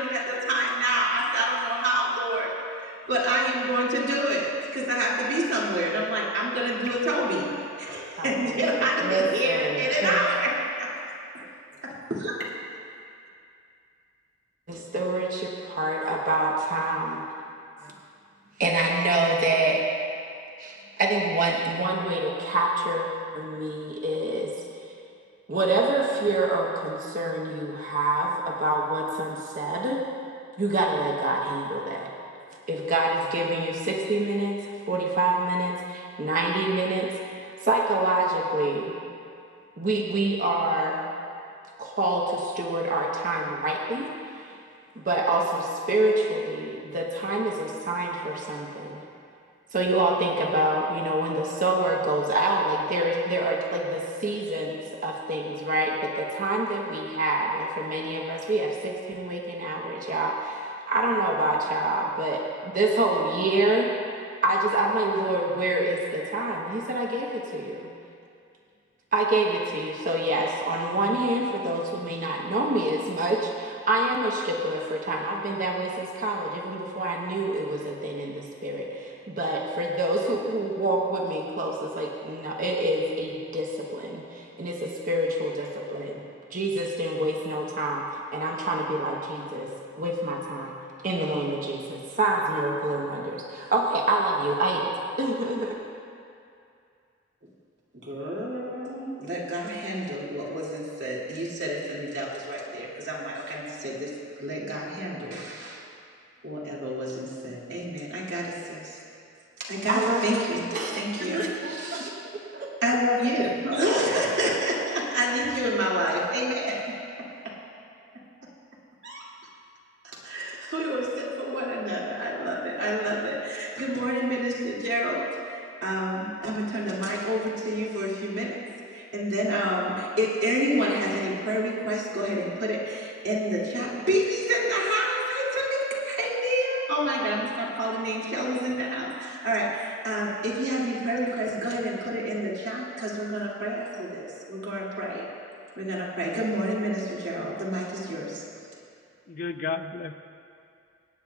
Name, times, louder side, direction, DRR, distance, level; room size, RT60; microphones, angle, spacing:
voice 1, 0.0-2.5 2.8-7.5 7.8-10.5 10.8-11.1 11.8-12.5 14.7-14.9 17.8-17.9 98.0-104.1 104.4-105.8 106.4-109.0 109.6-112.1 112.8-117.3 118.1-118.2 119.0-119.2 120.2-125.3 125.8-128.6 128.9-145.3 145.8-148.4, right 1 dB, 75° right, -5 dB, 2.4 m, -28 dB
voice 2, 8.2-8.5 9.0-10.2 14.7-17.3 18.6-19.8 20.6-24.5 25.5-30.0 30.6-32.1 32.7-38.9 39.8-41.0 41.8-44.1 45.0-49.0 49.7-63.9 64.4-67.9 69.1-86.2 86.5-88.1 88.3-89.7 90.0-90.7 91.0-95.8 109.9-112.0 112.5-112.7, right 2 dB, 45° right, -1 dB, 1.0 m, -27 dB
voice 3, 149.3-150.1, left 4 dB, 50° left, 9 dB, 0.5 m, -32 dB
24.0 x 9.5 x 2.3 m, 2.4 s
head